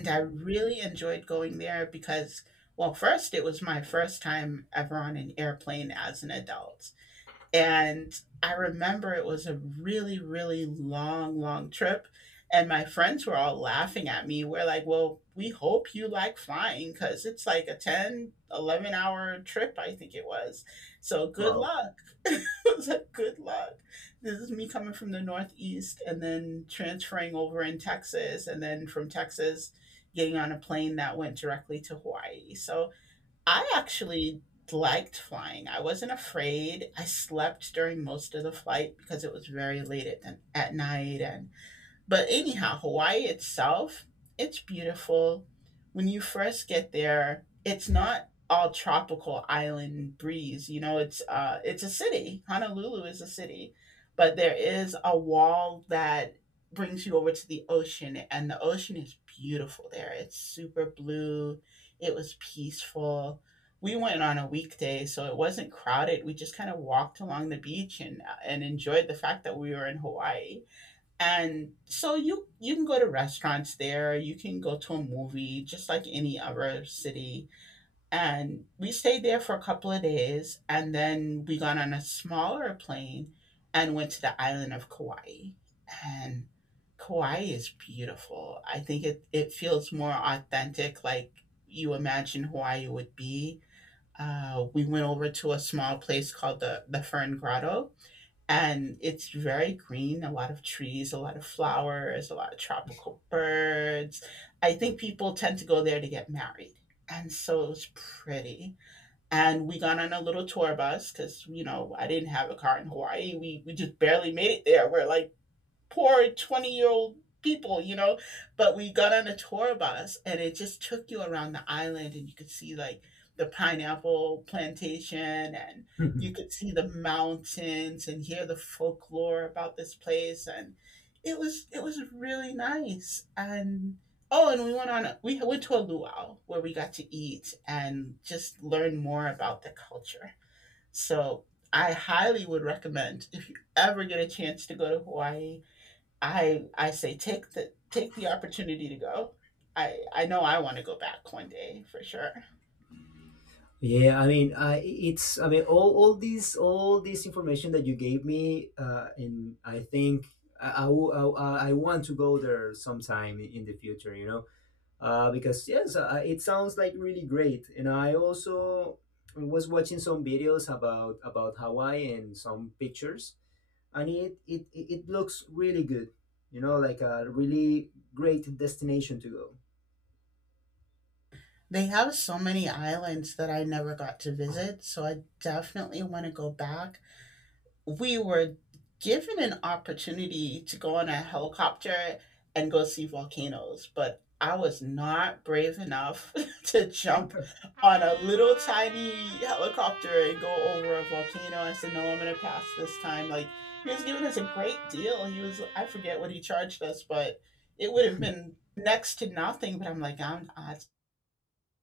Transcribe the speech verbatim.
And I really enjoyed going there because, well, first, it was my first time ever on an airplane as an adult. And I remember it was a really, really long, long trip. And my friends were all laughing at me. We're like, well, we hope you like flying because it's like a ten, eleven hour trip, I think it was. So good Wow. luck. It was like, good luck. This is me coming from the Northeast and then transferring over in Texas. And then from Texas, getting on a plane that went directly to Hawaii. So I actually liked flying. I wasn't afraid. I slept during most of the flight because it was very late at, at night. And but anyhow, Hawaii itself, it's beautiful. When you first get there, it's not all tropical island breeze. You know, it's uh it's a city. Honolulu is a city, but there is a wall that brings you over to the ocean, and the ocean is beautiful there. It's super blue. It was peaceful. We went on a weekday, so it wasn't crowded. We just kind of walked along the beach and and enjoyed the fact that we were in Hawaii. And so you you can go to restaurants there, you can go to a movie just like any other city. And we stayed there for a couple of days and then we got on a smaller plane and went to the island of Kauai. And Kauai is beautiful. I think it, it feels more authentic like you imagine Hawaii would be. Uh, we went over to a small place called the, the Fern Grotto, and it's very green, a lot of trees, a lot of flowers, a lot of tropical birds. I think people tend to go there to get married. And so it was pretty. And we got on a little tour bus because, you know, I didn't have a car in Hawaii. We, we just barely made it there. We're like poor twenty year old people, you know, but we got on a tour bus and it just took you around the island and you could see like the pineapple plantation and you could see the mountains and hear the folklore about this place. And it was, it was really nice. And oh, and we went on, a, we went to a luau where we got to eat and just learn more about the culture. So I highly would recommend if you ever get a chance to go to Hawaii, I I say take the take the opportunity to go. I I know I want to go back one day for sure. Yeah, I mean, uh, it's I mean all all these all this information that you gave me, uh, and I think I, I, w- I I want to go there sometime in the future. You know, uh, because yes, uh, it sounds like really great. And I also was watching some videos about about Hawaii and some pictures, and it it it it looks really good. You know, like a really great destination to go. They have so many islands that I never got to visit, so I definitely want to go back. We were given an opportunity to go on a helicopter and go see volcanoes, but I was not brave enough to jump on a little tiny helicopter and go over a volcano. I said, no, I'm going to pass this time. Like, he was giving us a great deal. He was, I forget what he charged us, but it would have been next to nothing. But I'm like, I'm,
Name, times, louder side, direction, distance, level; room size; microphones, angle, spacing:
voice 1, 0.0-2.4 2.8-6.7 7.1-7.2 7.5-21.9 22.2-29.7 30.1-32.9 33.5-34.4 34.7-44.0 44.4-45.4 45.9-47.4 47.6-48.2 48.5-53.7 54.2-56.3 56.7-61.6 62.0-63.3 63.8-70.9 71.2-77.8 78.1-83.3 83.7-85.5 85.9-86.4 87.0-91.2 91.7-93.5 94.1-97.9 98.1-106.7 107.1-109.1 109.3-115.3 115.9-123.0 123.4-125.8 126.2-126.3 126.6-130.7 131.2-133.9 134.3-140.3 140.9-141.4 141.7-145.9 146.2-149.3 149.8-152.5 181.7-187.3 187.9-188.5 189.0-192.2 192.5-194.1 194.4-197.5 197.8-203.5 203.8-207.3 207.8-208.5 208.8-210.8, right 1 dB, 5° right, 0.8 m, -31 dB
voice 2, 126.0-126.3 152.9-153.0 153.8-160.2 160.6-164.4 165.0-168.9 169.4-173.3 173.9-176.1 176.5-177.8 178.1-179.5 197.1-197.4, left 3 dB, 75° left, 1.2 m, -28 dB
Trumpet, 197.8-206.3, right 4 dB, 80° right, 1.0 m, -39 dB
2.6 x 2.5 x 2.3 m
head